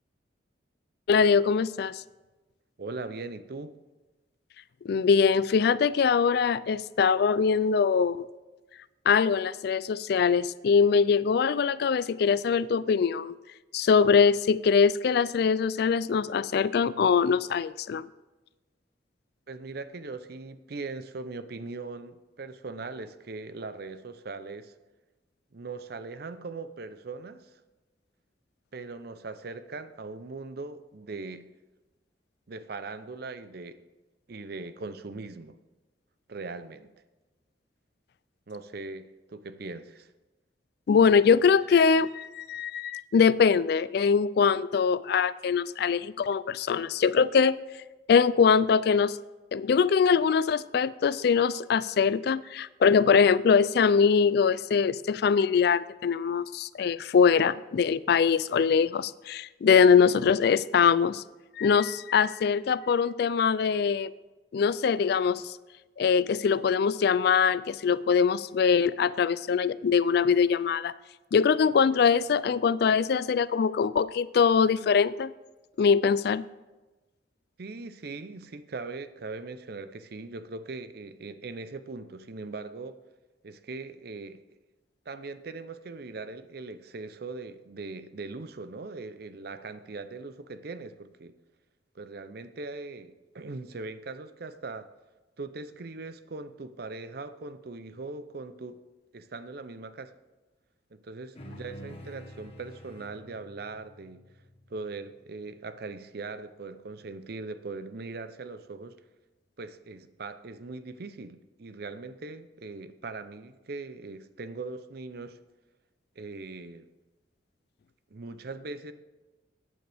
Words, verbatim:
Hola Diego, ¿cómo estás? Hola, bien, ¿y tú? Bien, fíjate que ahora estaba viendo algo en las redes sociales y me llegó algo a la cabeza y quería saber tu opinión sobre si crees que las redes sociales nos acercan o nos aíslan. Pues mira que yo sí pienso, mi opinión personal es que las redes sociales nos alejan como personas, pero nos acercan a un mundo de, de farándula y de, y de consumismo, realmente. No sé, ¿tú qué pienses? Bueno, yo creo que depende en cuanto a que nos alejen como personas. Yo creo que en cuanto a que nos, yo creo que en algunos aspectos sí nos acerca, porque por ejemplo ese amigo, ese, ese familiar que tenemos eh, fuera del país o lejos de donde nosotros estamos, nos acerca por un tema de, no sé, digamos, eh, que si lo podemos llamar, que si lo podemos ver a través de una, de una videollamada. Yo creo que en cuanto a eso, en cuanto a eso ya sería como que un poquito diferente mi pensar. Sí, sí, sí, cabe, cabe mencionar que sí, yo creo que eh, en en ese punto, sin embargo, es que eh, también tenemos que mirar el, el exceso de, de- del uso, ¿no? De, de la cantidad del uso que tienes, porque pues realmente eh, se ven casos que hasta tú te escribes con tu pareja o con tu hijo o con tu, estando en la misma casa. Entonces ya esa interacción personal de hablar, de poder eh, acariciar, de poder consentir, de poder mirarse a los ojos, pues es, va- es muy difícil. Y realmente eh, para mí que es- tengo dos niños, eh, muchas veces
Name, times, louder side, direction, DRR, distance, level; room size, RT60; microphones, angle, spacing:
voice 1, 1.1-2.0 4.8-8.2 9.1-13.4 13.7-18.1 40.9-47.6 48.1-49.2 49.5-61.2 61.6-64.1 64.5-65.5 66.0-70.9 71.3-75.3 75.8-76.4, left 6 dB, 55° left, 18 dB, 0.3 m, -23 dB
voice 2, 2.8-3.7 19.5-24.7 25.5-27.5 28.7-31.4 32.5-33.8 34.3-35.6 36.3-36.9 38.5-40.1 77.6-83.0 83.4-84.4 85.1-91.3 91.9-94.9 95.4-98.8 99.1-100.1 100.9-104.2 104.7-109.0 109.6-115.4 116.2-116.9 118.1-118.9, right 3 dB, 55° right, 12 dB, 0.6 m, -40 dB
sound 1, 101.3-106.1, equal, 30° left, 1.4 m, -48 dB
14.0 x 9.3 x 3.4 m, 1.1 s
head